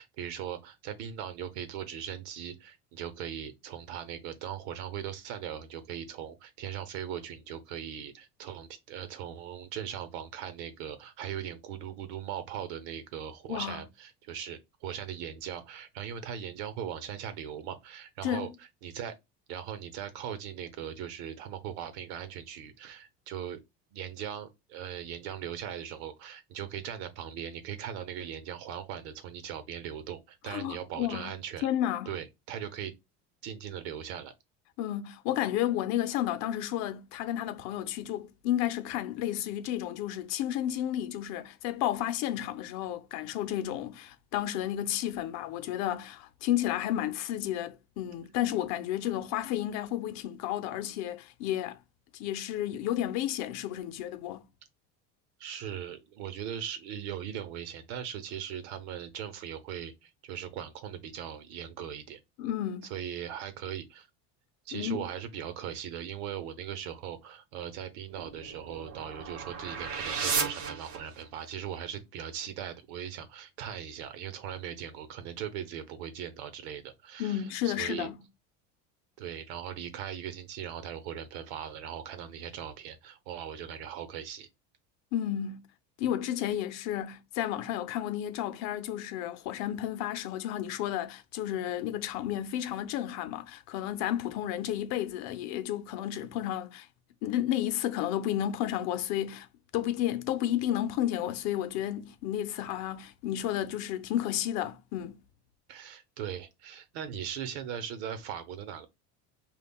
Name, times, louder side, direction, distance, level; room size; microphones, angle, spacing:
voice 1, 0.0-18.5 18.8-19.1 19.5-23.6 23.9-31.7 32.1-32.9 33.4-34.3 55.4-62.2 62.9-64.1 64.7-78.1 79.2-84.5 105.7-108.9, right 9 dB, 80° right, 0.9 m, -39 dB
voice 2, 13.5-13.8 18.2-18.5 30.4-31.3 31.6-32.1 34.8-51.8 52.1-54.5 62.4-62.9 64.7-65.0 77.2-78.1 85.1-85.6 86.0-96.9 97.2-99.5 99.7-105.2, left 12 dB, 60° left, 0.6 m, -32 dB
sound 1, 68.1-71.5, right 5 dB, 45° right, 1.1 m, -34 dB
5.4 x 2.3 x 2.3 m
cardioid pair, 150°, 32 cm